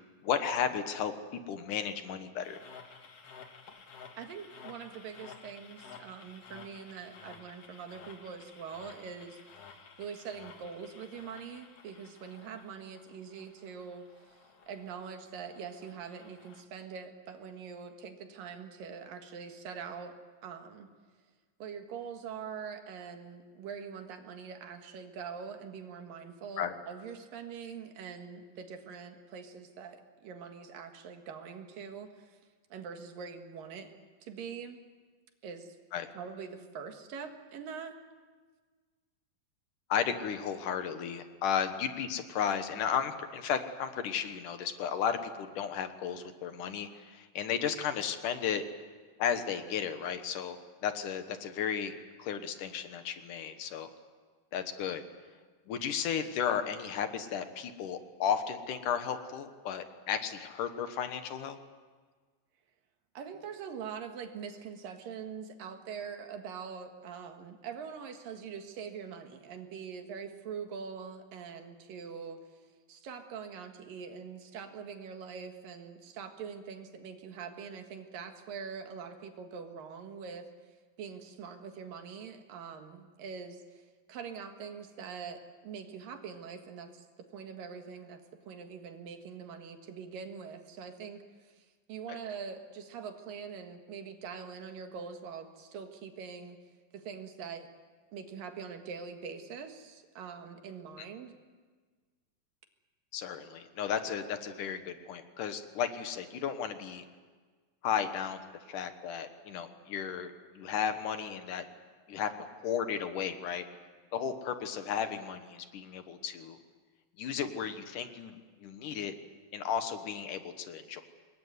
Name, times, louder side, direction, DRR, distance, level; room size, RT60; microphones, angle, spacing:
voice 1, 0.2-2.6 26.6-26.7 35.9-36.1 39.9-48.6 49.2-51.9 52.2-53.9 54.5-55.0 55.7-61.6 92.1-92.2 103.1-107.0 107.8-108.4 108.7-111.6 112.1-113.7 114.1-116.6 117.2-119.1 119.5-121.0, left 8 dB, 70° left, 9 dB, 2.7 m, -34 dB
sound 1, 2.4-16.6, left 6 dB, 50° left, 2.6 m, -54 dB
voice 2, 4.2-9.4 10.0-14.4 14.7-20.2 20.4-20.9 21.6-32.4 32.7-33.9 34.2-34.8 35.4-35.8 36.1-38.0 63.1-72.4 72.9-80.5 81.0-96.6 96.9-97.7 98.1-101.3, right 6 dB, 75° right, 6 dB, 3.3 m, -43 dB
25.0 x 21.0 x 9.6 m, 1.5 s
omnidirectional pair, 4.1 m